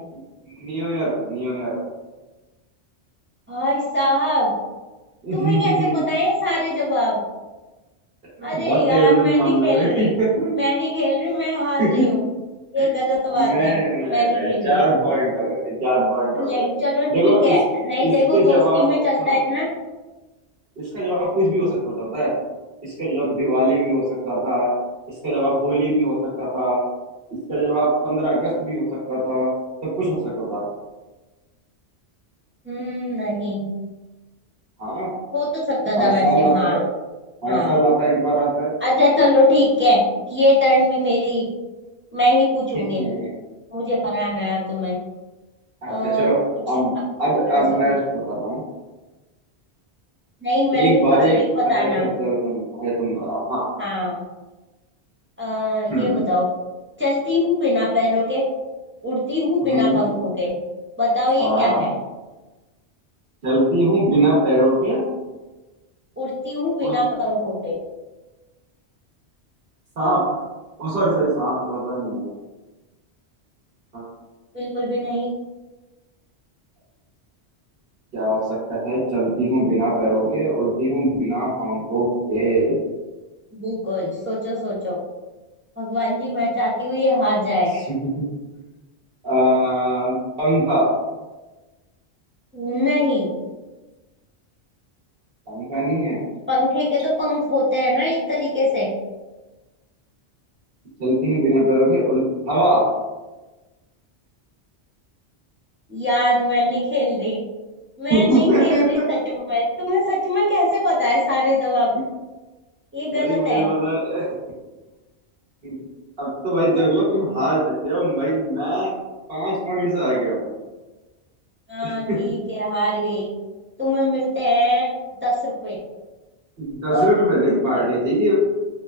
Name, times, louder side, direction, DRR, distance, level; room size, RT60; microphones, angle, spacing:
voice 1, 0.4-1.8 5.2-6.0 8.4-10.6 11.8-12.1 12.8-12.9 13.3-16.6 17.1-17.5 18.0-19.4 20.8-22.3 22.8-24.7 25.2-26.8 27.5-29.5 30.0-30.6 34.8-35.1 36.0-36.8 37.4-38.7 42.9-43.3 45.8-46.4 46.7-46.9 47.2-48.0 48.3-48.6 50.7-51.4 51.8-53.7 55.9-56.3 59.7-60.0 61.4-61.8 63.4-65.0 66.8-67.0 70.0-70.2 70.8-72.2 73.9-74.0 78.1-82.8 87.7-88.1 89.2-90.9 95.5-96.2 101.0-102.9 108.1-109.0 111.9-112.0 113.1-114.2 115.6-115.8 116.2-118.9 119.3-120.4 121.8-122.2 126.6-128.3, right 1 dB, 60° right, -9 dB, 1.0 m, -21 dB
voice 2, 3.5-4.5 5.3-7.2 8.4-10.1 10.6-12.2 12.7-13.8 14.1-14.8 16.4-19.7 32.6-33.7 35.3-36.8 37.5-37.8 38.8-40.0 40.3-41.5 42.1-43.0 43.7-45.0 45.9-46.3 47.5-47.9 50.4-52.1 53.8-54.2 55.4-56.4 57.0-58.4 59.0-60.5 61.0-61.9 66.2-67.7 74.5-75.3 83.5-84.9 85.8-87.7 92.5-93.3 96.5-98.9 105.9-107.4 108.0-112.0 112.9-113.7 121.7-123.3 123.8-124.9 125.2-125.8 126.9-127.1, left 1 dB, 20° right, -8 dB, 0.3 m, -21 dB
2.9 x 2.1 x 2.2 m, 1.2 s
omnidirectional pair, 1.1 m